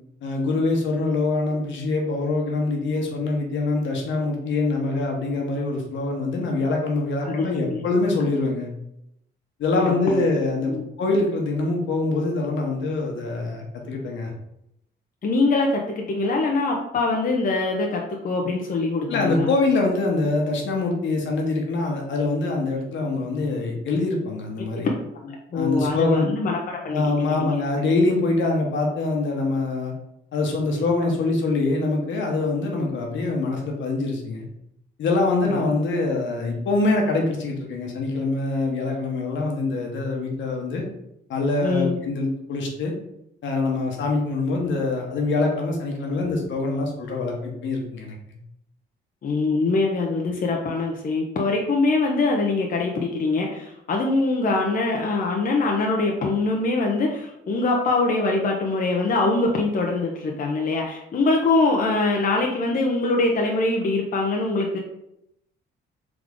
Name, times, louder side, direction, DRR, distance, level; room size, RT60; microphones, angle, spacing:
voice 1, 0.2-8.7 9.6-14.3 19.1-24.9 25.5-26.3 26.9-29.9 30.3-34.4 35.0-40.8 41.3-42.9 43.4-48.1, left 3 dB, 70° left, 1 dB, 1.1 m, -24 dB
voice 2, 7.2-7.8 9.9-10.2 10.7-10.8 15.2-19.5 24.8-24.9 25.2-27.6 31.0-31.2 35.5-35.9 41.6-41.9 49.2-64.8, left 3 dB, 45° left, 0 dB, 0.7 m, -23 dB
3.7 x 3.5 x 3.5 m, 0.81 s
cardioid pair, 90°, 20 cm